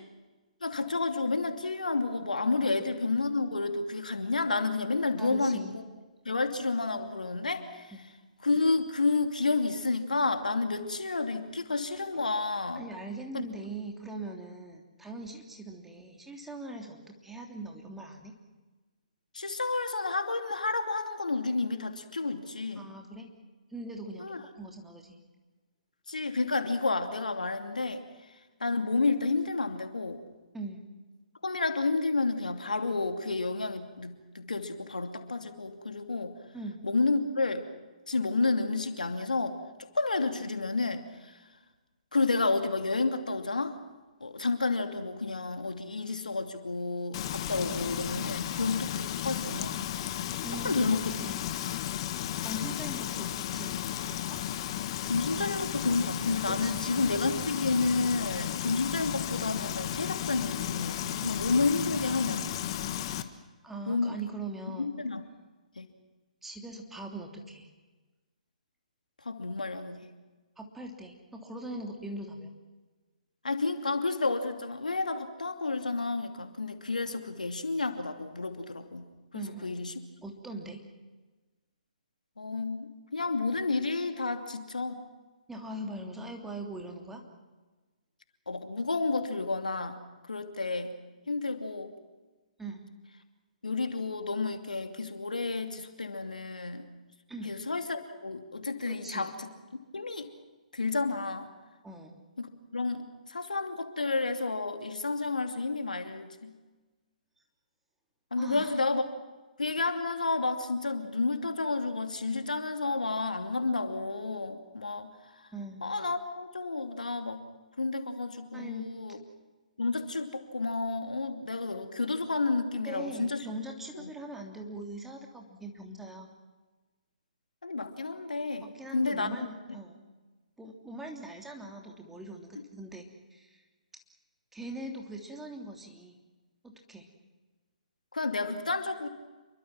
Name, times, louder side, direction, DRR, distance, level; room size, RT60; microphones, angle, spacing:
voice 1, 0.6-5.8 6.2-7.9 8.4-12.8 13.3-13.4 19.3-22.9 24.2-24.4 26.1-28.0 28.6-30.2 31.4-36.4 36.8-37.7 38.1-41.4 42.1-43.8 44.2-49.8 50.6-51.1 55.1-62.5 63.9-64.2 64.8-65.2 65.8-65.9 69.2-70.1 73.4-79.1 79.3-79.9 82.4-85.0 88.5-90.0 90.3-90.9 91.3-91.9 93.6-96.8 97.4-99.3 99.9-100.3 100.7-101.5 102.4-103.0 103.3-106.5 108.3-109.0 109.6-115.1 115.8-117.4 117.8-119.2 119.8-123.4 123.9-124.1 127.6-128.7 128.9-129.3 138.1-139.1, left 3 dB, 80° left, 6 dB, 2.7 m, -30 dB
voice 2, 5.2-5.7 7.9-8.0 12.8-18.3 22.8-23.3 23.7-25.2 30.5-30.8 36.5-36.8 50.4-51.5 52.4-53.8 54.1-54.4 56.6-57.2 63.6-64.9 66.4-67.7 70.6-72.5 79.3-79.9 80.2-80.8 85.5-87.2 92.6-92.9 97.3-97.6 98.9-99.3 101.8-102.2 108.4-108.7 115.5-115.9 118.5-118.9 122.8-126.3 128.6-130.0 130.6-133.0 133.3-133.6 134.5-136.1 136.6-137.1, right 1 dB, 5° right, 1 dB, 3.1 m, -41 dB
Frying (food), 47.1-63.2, left 11 dB, 40° left, 1.6 m, -34 dB
28.0 x 23.5 x 6.1 m, 1.2 s
figure-of-eight pair, 135°, 4 cm